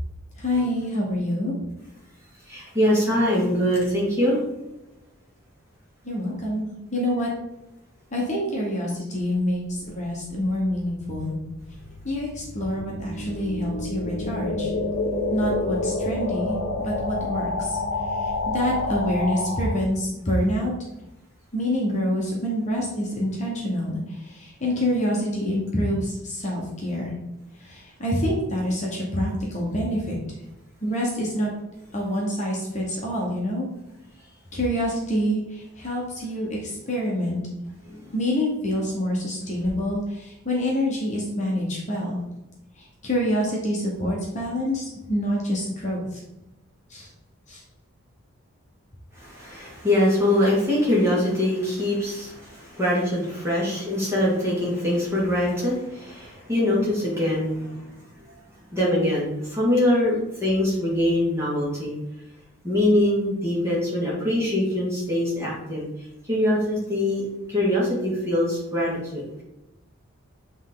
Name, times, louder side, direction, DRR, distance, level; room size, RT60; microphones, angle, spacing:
voice 1, 0.4-1.5 6.0-7.3 8.1-11.4 12.0-14.7 15.3-17.8 18.2-20.7 21.5-27.1 27.6-30.2 30.8-31.5 31.9-33.7 34.5-37.4 38.1-42.2 43.0-46.2 46.9-47.1 47.5-47.6, equal, 35° left, -3 dB, 1.1 m, -26 dB
voice 2, 2.5-4.4 37.8-38.1 49.2-57.7 58.7-60.1 60.4-62.0 62.6-65.8 66.3-67.2 67.5-69.4, left 1 dB, 15° right, -6 dB, 2.0 m, -23 dB
sound 1, 10.4-19.7, left 2 dB, 85° left, 0.8 m, -29 dB
8.0 x 3.2 x 3.8 m, 0.93 s
head